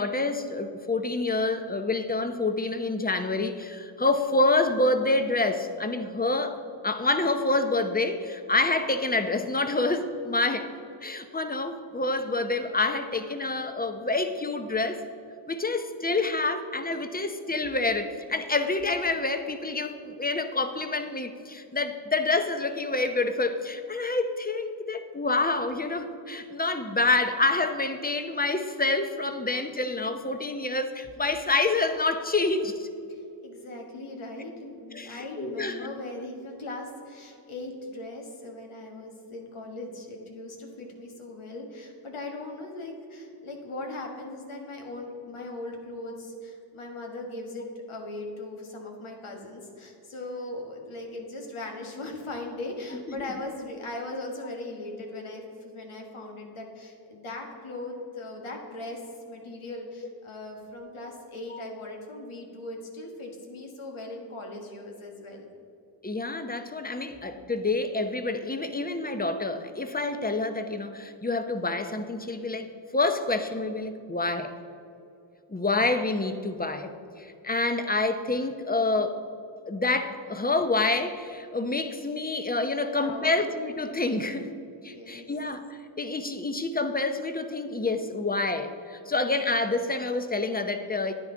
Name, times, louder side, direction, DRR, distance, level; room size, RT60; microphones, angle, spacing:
voice 1, 0.0-6.6 6.8-10.7 11.0-15.0 15.5-32.9 34.9-35.9 53.2-53.3 66.0-72.7 72.9-74.5 75.5-76.9 77.2-79.1 79.7-84.5 84.8-85.7 86.0-91.1, left 2 dB, 20° left, 8 dB, 0.8 m, -27 dB
voice 2, 33.1-65.5 82.7-83.3 84.9-85.3, left 2 dB, 90° left, 1 dB, 1.6 m, -39 dB
9.8 x 9.8 x 3.8 m, 2.8 s
cardioid pair, 60°, 48 cm